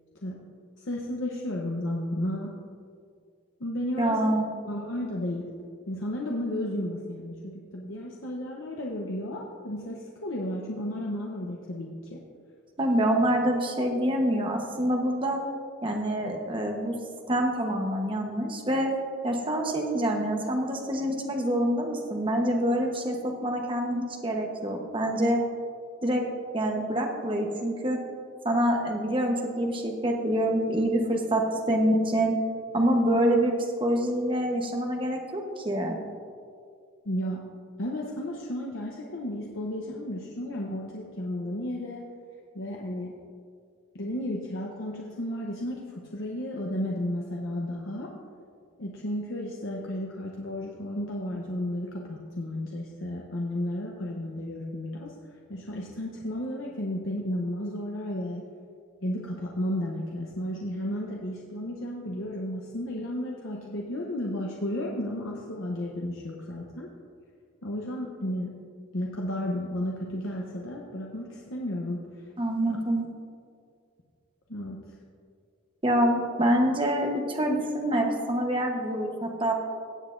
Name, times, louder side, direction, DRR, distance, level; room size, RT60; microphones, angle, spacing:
voice 1, 0.9-2.5 3.6-4.3 4.6-5.4 5.9-12.2 37.0-37.4 37.8-42.0 42.5-43.1 43.9-45.9 46.1-48.1 48.8-55.1 55.5-58.4 59.0-66.9 67.6-68.5 68.9-72.0 74.5-74.8, left 1 dB, 65° left, -1 dB, 0.8 m, -33 dB
voice 2, 4.0-4.5 12.8-15.4 15.8-16.9 17.3-18.9 19.2-25.4 26.0-26.2 26.5-28.0 28.4-32.3 32.7-33.5 33.8-36.0 72.4-73.1 75.8-79.5, right 1 dB, 25° right, 1 dB, 1.0 m, -26 dB
16.5 x 8.1 x 2.6 m, 2.2 s
head